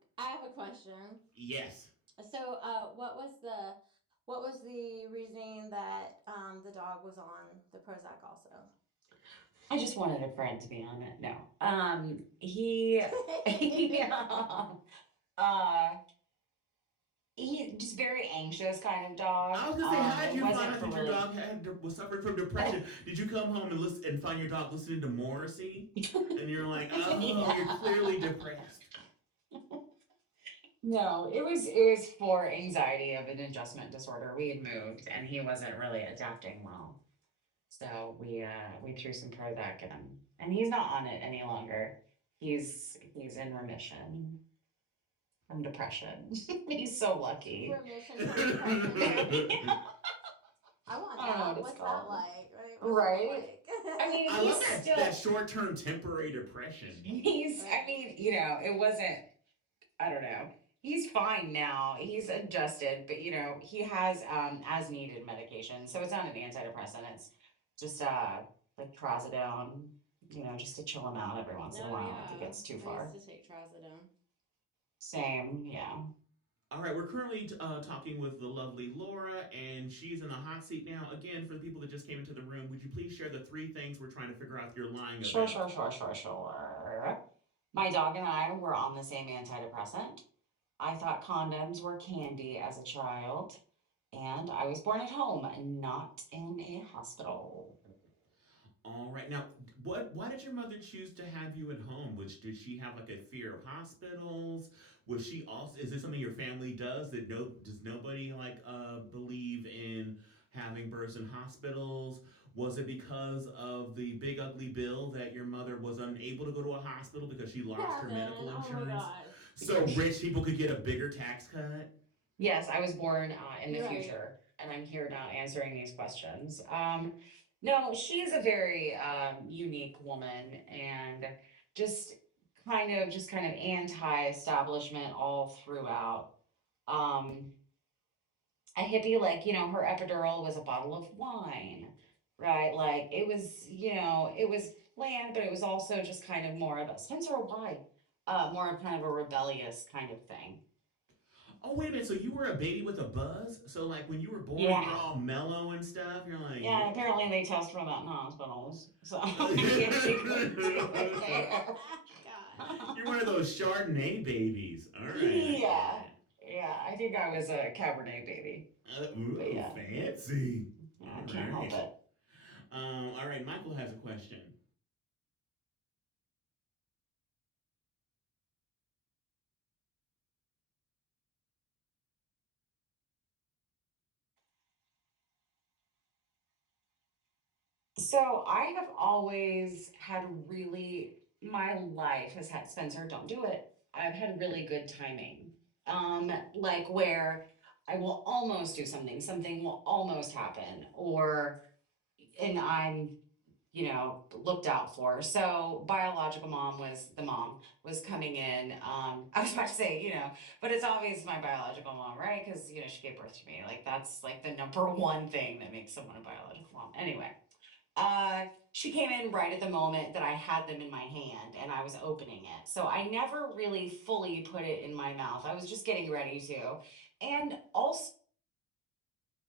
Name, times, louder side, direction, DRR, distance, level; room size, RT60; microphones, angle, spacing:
voice 1, 0.2-1.2 2.2-3.8 4.3-8.7 13.0-14.4 47.6-49.4 50.9-54.6 56.9-57.0 57.6-57.9 71.7-74.1 117.8-119.3 123.7-124.2 160.3-160.4 160.8-162.7, right 2 dB, 15° right, 3 dB, 0.5 m, -42 dB
voice 2, 1.4-1.9 19.5-25.8 26.4-28.6 48.2-49.7 54.3-57.0 76.7-85.5 98.8-110.1 110.5-119.0 119.4-121.8 151.3-156.9 159.3-161.5 162.6-165.9 168.8-170.6 171.0-171.8 172.3-174.5, right 1 dB, 50° right, 1 dB, 1.0 m, -37 dB
voice 3, 9.2-13.1 13.5-15.0 15.4-16.0 17.4-21.2 22.5-22.7 26.0-26.3 26.9-28.1 29.0-29.1 30.4-36.9 37.8-41.9 42.4-44.4 45.5-47.7 49.0-49.8 50.0-50.2 51.2-52.2 52.8-53.4 54.0-54.6 54.8-55.1 57.0-59.2 60.0-60.5 60.8-67.2 67.8-68.4 68.9-69.9 70.3-73.1 75.0-76.1 85.2-87.2 87.7-90.1 90.8-93.6 94.1-97.7 119.8-120.0 122.4-124.3 124.6-132.1 132.7-136.2 136.9-137.5 138.7-141.9 142.4-144.7 145.0-147.8 148.3-150.6 154.6-155.0 156.6-160.4 160.7-161.6 162.6-162.9 165.1-166.1 166.4-168.6 169.4-170.0 171.0-171.9 188.0-191.1 191.4-193.6 193.9-195.5 195.9-201.5 202.3-203.1 203.7-217.3 217.6-218.5 218.7-228.1, right 5 dB, 75° right, 0 dB, 0.7 m, -35 dB
2.2 x 2.2 x 3.0 m, 0.43 s
cardioid pair, 90°, 30 cm